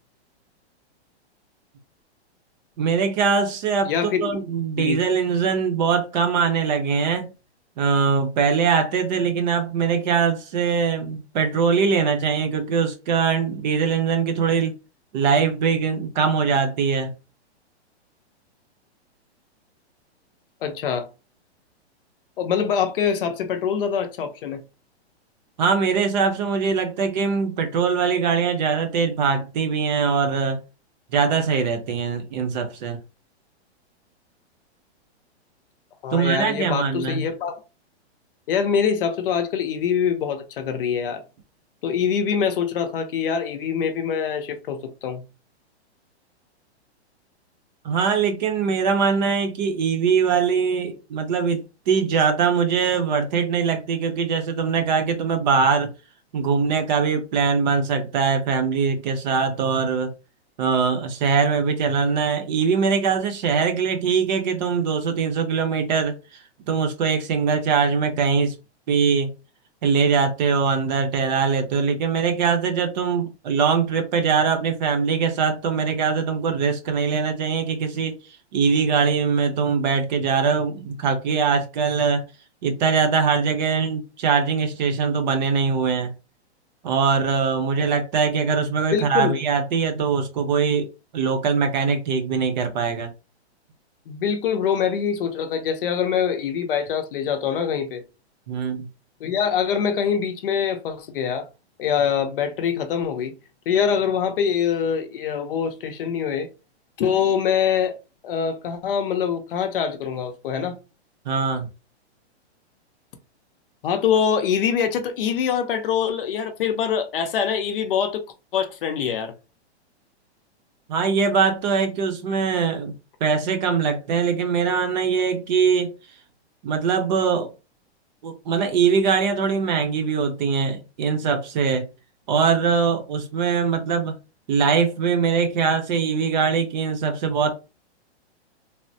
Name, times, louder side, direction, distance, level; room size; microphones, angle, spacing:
voice 1, 2.8-7.3 7.8-14.8 15.1-17.1 25.6-30.6 31.1-33.0 36.1-37.3 47.8-55.9 56.3-60.1 60.6-68.6 68.9-69.3 69.8-78.2 78.5-82.2 82.6-86.1 86.8-90.9 91.1-93.1 98.5-98.9 111.3-111.7 120.9-122.9 123.2-125.9 126.6-127.5 128.2-131.9 132.3-134.1 134.5-137.5, right 6 dB, 40° right, 0.6 m, -22 dB
voice 2, 3.8-4.3 4.8-5.0 20.6-21.1 22.4-24.6 36.0-37.6 38.5-41.2 41.8-45.2 88.9-89.4 94.1-98.0 99.2-101.5 101.8-103.3 103.7-106.5 107.0-108.0 108.2-110.8 113.8-118.2 118.5-119.3, left 7 dB, 55° left, 0.7 m, -24 dB
3.4 x 2.1 x 2.6 m
hypercardioid pair, 150°, 33 cm